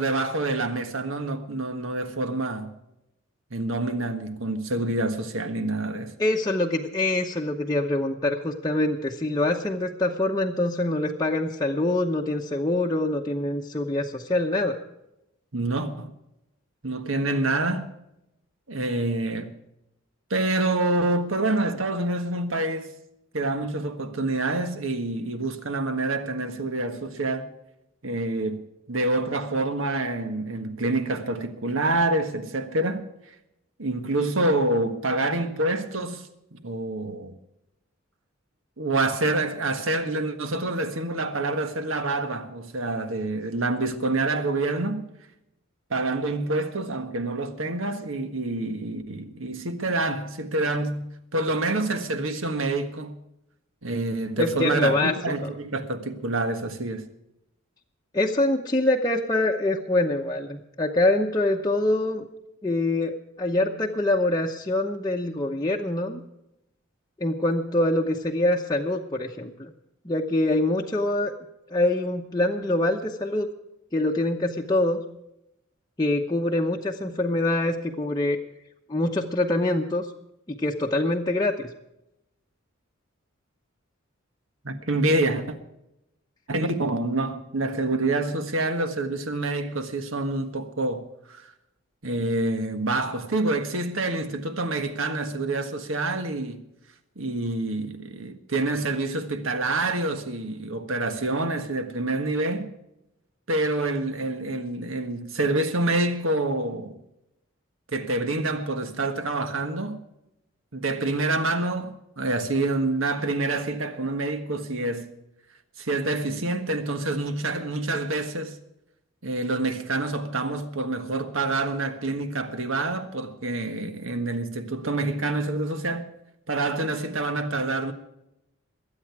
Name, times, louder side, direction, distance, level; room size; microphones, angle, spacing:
voice 1, 0.0-2.7 3.5-6.1 15.5-16.1 16.8-17.9 18.7-19.5 20.3-22.9 23.3-27.5 28.0-33.1 33.8-37.3 38.8-45.1 45.9-53.2 53.8-57.0 84.6-85.6 86.5-91.5 92.0-96.6 97.1-102.7 103.5-106.9 107.9-110.0 110.7-115.1 115.8-118.6 119.2-126.1 126.5-127.9, right 2 dB, 75° right, 1.6 m, -27 dB
voice 2, 6.2-14.8 54.4-55.2 55.4-55.5 58.1-62.3 62.6-66.2 67.2-69.7 70.0-71.3 71.7-73.5 73.9-75.0 76.0-78.4 78.9-80.1 80.5-81.7, left 1 dB, 20° left, 0.9 m, -25 dB
22.0 x 8.9 x 4.7 m
head